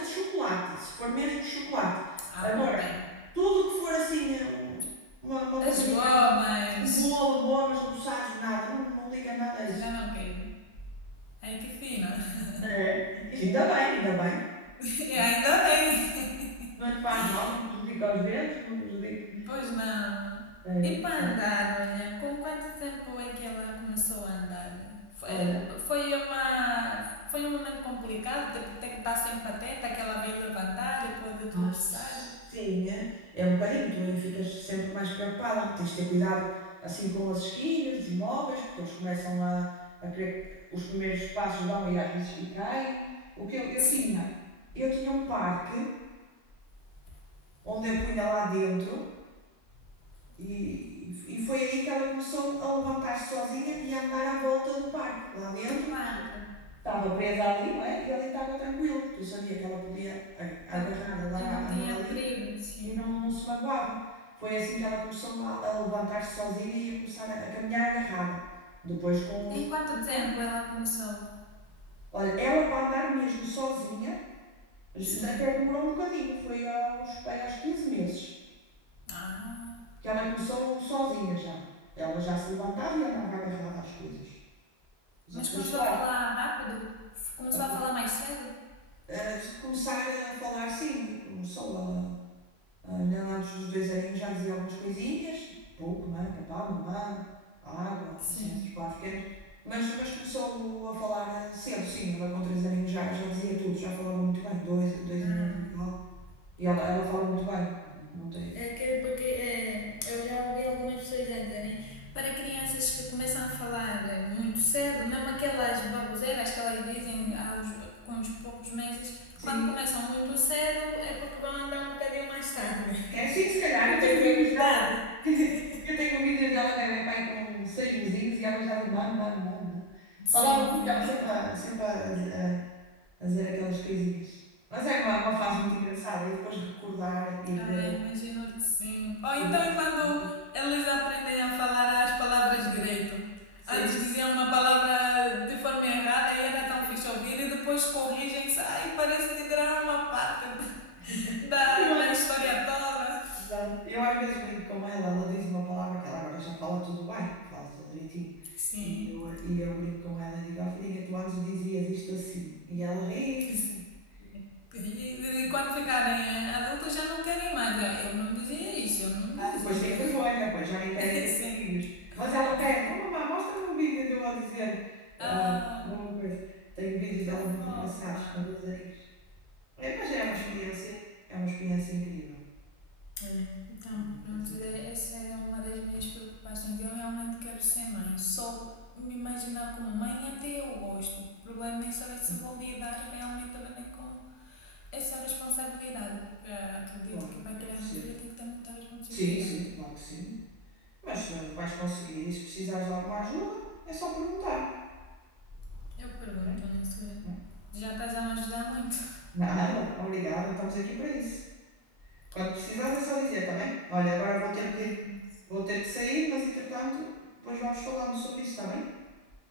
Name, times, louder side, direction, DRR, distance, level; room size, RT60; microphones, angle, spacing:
voice 1, 0.0-2.9 3.3-4.9 5.2-6.3 6.8-9.8 12.6-14.5 16.8-19.2 20.6-21.3 25.3-25.7 31.5-33.1 33.3-39.7 40.0-40.4 40.7-43.1 43.4-44.3 44.7-45.9 47.6-49.0 50.4-56.2 56.8-62.2 62.8-64.0 64.4-68.4 68.8-70.2 72.1-74.2 74.9-78.3 80.0-81.6 82.0-84.3 85.3-86.0 87.5-87.6 89.1-92.2 92.8-95.5 95.8-97.2 97.6-99.3 99.6-106.0 106.6-108.5 117.1-117.4 119.4-119.6 123.1-124.7 125.2-132.7 133.2-134.4 134.7-137.9 139.4-139.5 143.6-143.9 146.8-146.9 151.1-151.5 151.8-152.2 153.5-158.3 158.8-163.8 165.4-165.5 169.4-171.9 172.1-174.9 175.2-179.0 179.8-181.0 181.3-182.4 183.9-184.8 192.3-192.4 197.1-198.1 199.1-200.4 201.0-204.7 206.4-206.6 207.2-207.4 209.3-211.4 212.3-215.0 215.5-217.1 217.4-218.9, right 1 dB, 40° right, -8 dB, 1.0 m, -32 dB
voice 2, 2.3-3.0 5.6-7.1 9.7-10.5 11.4-12.8 14.8-16.8 17.1-17.4 19.3-20.5 20.8-32.3 43.8-44.3 55.6-56.5 60.7-63.0 69.5-71.4 75.0-75.5 79.1-79.8 85.3-86.9 87.2-88.6 98.2-98.8 105.2-105.7 107.3-107.5 108.5-123.4 123.8-125.0 125.4-125.6 130.2-131.1 131.4-131.5 135.5-136.0 137.6-153.5 158.6-159.2 163.5-163.6 164.2-170.1 171.0-171.7 172.1-172.2 172.6-172.7 175.2-176.1 177.3-178.5 180.2-180.9 183.2-199.5 206.0-207.3 207.7-209.2 214.6-215.2, left 2 dB, 80° left, -1 dB, 0.8 m, -32 dB
2.4 x 2.3 x 3.5 m, 1.3 s
omnidirectional pair, 1.1 m